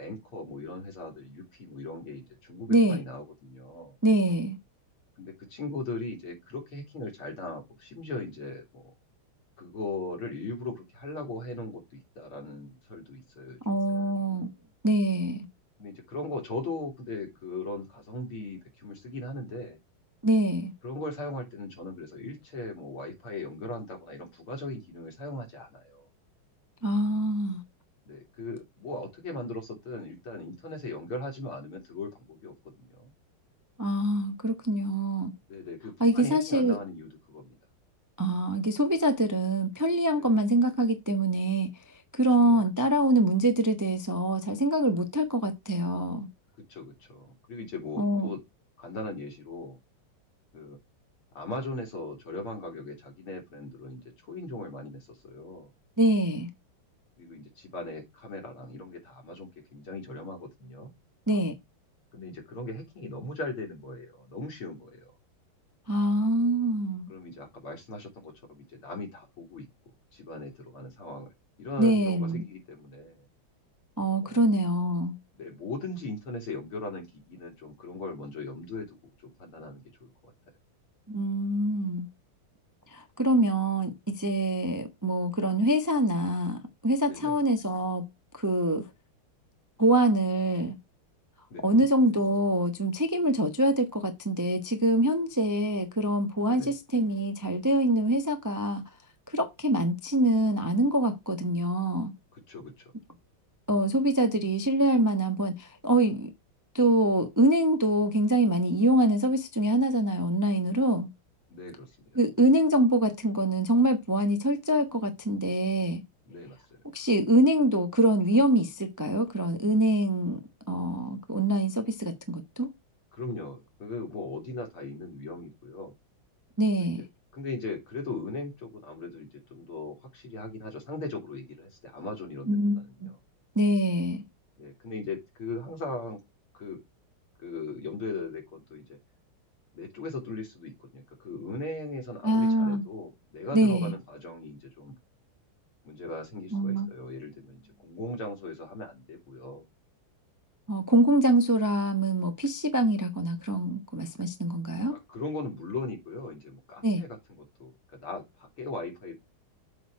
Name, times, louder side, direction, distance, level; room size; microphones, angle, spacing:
voice 1, 0.0-4.0 5.2-8.9 9.6-14.2 15.8-19.8 20.8-26.1 28.1-33.1 35.5-37.6 40.3-40.4 42.4-42.6 46.7-48.4 48.8-49.8 50.5-50.8 51.3-54.0 54.3-55.7 57.2-60.9 62.1-65.1 67.1-69.7 70.1-71.3 71.6-73.3 74.2-74.5 75.3-79.0 79.2-80.3 87.1-87.4 91.5-91.9 96.4-96.7 102.3-102.9 111.5-112.2 116.3-116.6 123.1-125.9 126.8-127.1 127.3-133.1 134.6-136.2 136.5-136.8 137.4-139.0 139.7-144.9 145.8-149.7 154.9-159.1, left 2 dB, 80° left, 3.6 m, -39 dB
voice 2, 2.7-3.0 4.0-4.6 13.6-14.5 14.8-15.4 20.2-20.7 26.8-27.6 33.8-35.3 36.0-36.8 38.2-41.7 42.1-46.3 48.0-48.3 56.0-56.5 61.3-61.5 65.9-67.1 71.8-72.5 74.0-75.2 81.1-82.1 82.9-88.0 88.3-88.9 89.8-90.8 91.6-98.8 99.3-102.1 103.7-106.3 106.7-111.1 112.1-116.0 116.9-120.4 120.7-122.7 126.6-127.0 132.5-133.1 133.5-134.2 142.2-142.8 143.5-143.9 146.5-146.9 150.7-155.0 156.8-157.0, right 1 dB, 20° right, 0.5 m, -25 dB
7.9 x 4.5 x 4.7 m
omnidirectional pair, 2.3 m